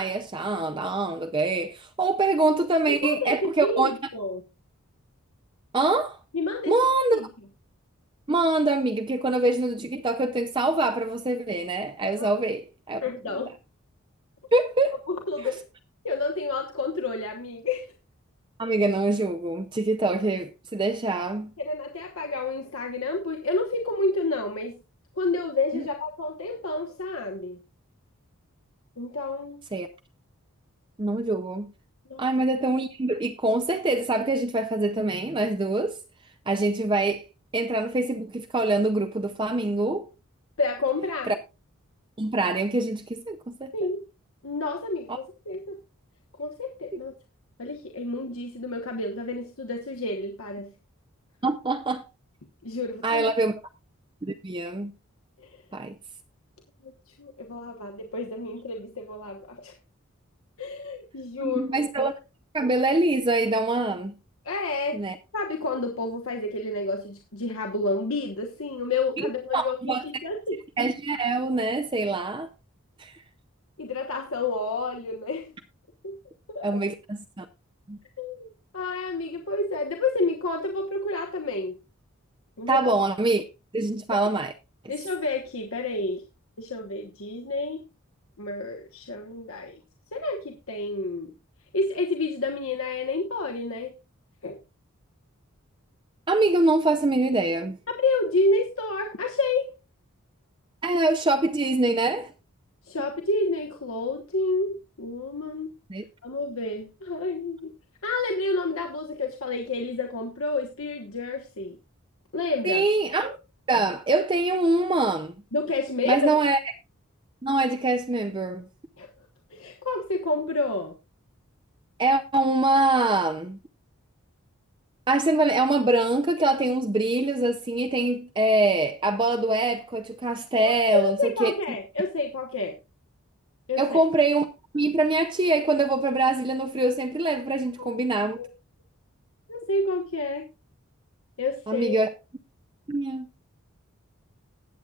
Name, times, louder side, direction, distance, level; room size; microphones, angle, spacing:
voice 1, 0.0-3.9 5.7-6.2 6.7-7.2 8.3-13.0 14.5-15.0 15.4-15.5 18.6-21.5 25.7-25.8 29.7-29.9 31.0-31.7 32.2-36.0 36.5-37.3 37.5-40.1 41.3-41.4 42.2-43.7 45.1-45.2 46.9-47.0 51.4-52.0 53.0-53.5 54.2-54.9 55.7-55.9 61.4-62.1 62.5-64.1 64.9-65.1 69.2-70.0 70.8-72.5 73.0-73.1 76.6-77.5 77.9-78.0 82.7-83.4 83.7-84.5 96.3-97.8 100.8-102.3 105.9-106.0 112.6-113.4 113.7-115.3 116.1-116.6 117.4-118.7 122.0-123.6 125.1-131.5 133.8-134.5 134.7-138.4 141.7-142.1 142.9-143.3, right 2 dB, 20° right, 0.5 m, -24 dB
voice 2, 3.0-4.4 6.3-6.8 7.1-7.3 12.2-12.3 13.0-13.6 15.1-15.7 16.0-17.9 21.6-24.8 25.1-27.6 29.0-29.6 32.1-32.2 40.6-41.4 43.7-44.0 44.4-45.8 46.4-47.1 47.6-50.7 52.6-53.3 55.4-55.6 56.8-59.8 60.6-61.8 64.4-69.8 70.0-70.6 73.8-75.5 76.0-76.2 76.5-76.8 78.2-81.8 82.6-82.8 84.9-86.2 86.6-87.8 88.4-89.8 90.1-91.3 91.7-93.9 94.4-94.6 97.9-99.7 102.8-105.7 106.2-107.7 108.0-111.8 112.3-112.9 115.5-116.3 119.0-119.1 119.5-120.9 130.6-132.7 133.7-134.0 137.8-138.1 138.4-138.5 139.5-140.4 141.4-142.0, left 3 dB, 70° left, 1.2 m, -29 dB
19.5 x 7.8 x 2.4 m
head